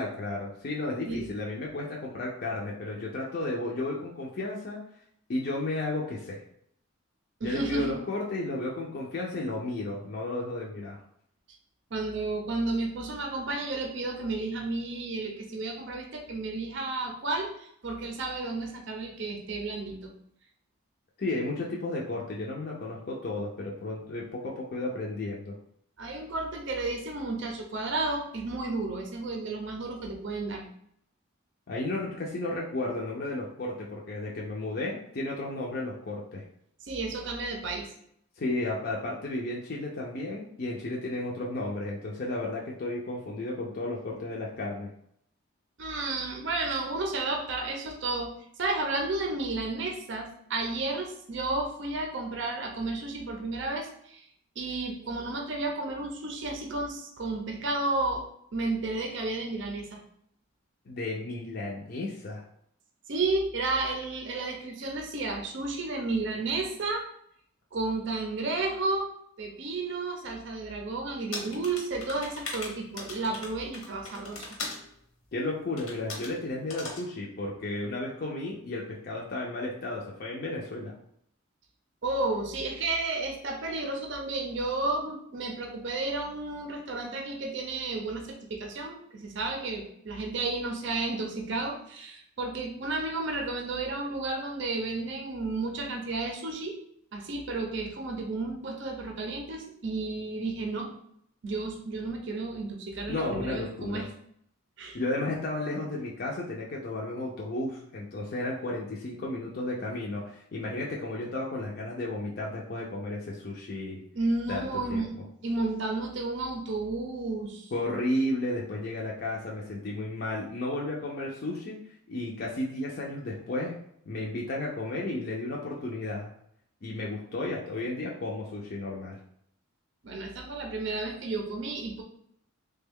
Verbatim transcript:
Ah, claro, sí, no, es difícil, a mí me cuesta comprar carne, pero yo trato de, yo voy con confianza y yo me hago que sé. Ya yo pido los cortes y los veo con confianza y lo miro, no lo dejo de mirar. Cuando, cuando mi esposo me acompaña, yo le pido que me elija a mí, el que si voy a comprar bistec, que me elija cuál, porque él sabe de dónde sacarle el que esté blandito. Sí, hay muchos tipos de cortes, yo no me los conozco todos, pero pronto- eh, poco a poco he ido aprendiendo. Hay un corte que le dicen muchacho cuadrado, que es muy duro, ese es de los más duros que te pueden dar. Ahí no, casi no recuerdo el nombre de los cortes, porque desde que me mudé tiene otros nombres los cortes. Sí, eso cambia de país. Sí, a- aparte viví en Chile también y en Chile tienen otros nombres, entonces la verdad que estoy confundido con todos los cortes de las carnes. Mm, bueno, uno se adapta, eso es todo. ¿Sabes? Hablando de milanesas, ayer yo fui a comprar, a comer sushi por primera vez y como no me atreví a comer un sushi así con, con pescado, me enteré de que había de milanesa. De milanesa. Sí, era el- en la descripción decía sushi de milanesa con cangrejo, pepino, salsa de dragón, agridulce, todas esas todo tipo. La probé y estaba sabrosa. Qué locura, mira, yo le tenía miedo al sushi porque una vez comí y el pescado estaba en mal estado, se fue en Venezuela. Oh, sí, es que está peligroso también. Yo me preocupé de ir a un restaurante aquí que tiene buena certificación, que se sabe que la gente ahí no se ha intoxicado, porque un amigo me recomendó ir a un lugar donde venden mucha cantidad de sushi, así, pero que es como tipo un puesto de perro calientes, y dije, no, yo, yo no me quiero intoxicar en la No, una primera vez que coma locura. esto. Yo además estaba lejos de mi casa, tenía que tomarme un autobús, entonces eran cuarenta y cinco minutos de camino. Imagínate como yo estaba con las ganas de vomitar después de comer ese sushi tanto No, y tiempo. y montándote en un autobús. Fue horrible, después llegué a la casa, me sentí muy mal. No volví a comer sushi y casi diez años después me invitan a comer y le di una oportunidad. Y me gustó y hasta hoy en día como sushi normal. Bueno, esta fue la primera vez que yo comí y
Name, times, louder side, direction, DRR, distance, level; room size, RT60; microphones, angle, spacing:
voice 1, 0.0-4.8 5.3-6.4 7.4-11.0 21.2-25.5 31.7-36.4 38.4-44.9 60.9-62.4 75.3-80.9 103.1-104.1 104.9-114.0 114.5-115.1 117.7-121.8 122.1-126.3 126.8-129.2, left 2 dB, 45° left, -3 dB, 0.4 m, -33 dB
voice 2, 7.4-8.0 11.9-20.1 26.0-30.6 36.8-37.9 45.8-48.3 48.6-54.3 54.6-58.2 58.5-60.0 63.1-67.1 67.7-69.1 69.4-74.5 82.0-96.8 97.1-100.9 101.4-104.0 104.8-105.0 114.1-115.1 115.4-117.7 130.0-132.0, right 3 dB, 55° right, 2 dB, 0.5 m, -32 dB
sound 1, 71.3-74.8 75.8-76.3 76.7-77.0, left 3 dB, 85° left, 0.9 m, -39 dB
3.4 x 2.2 x 3.5 m, 0.69 s
head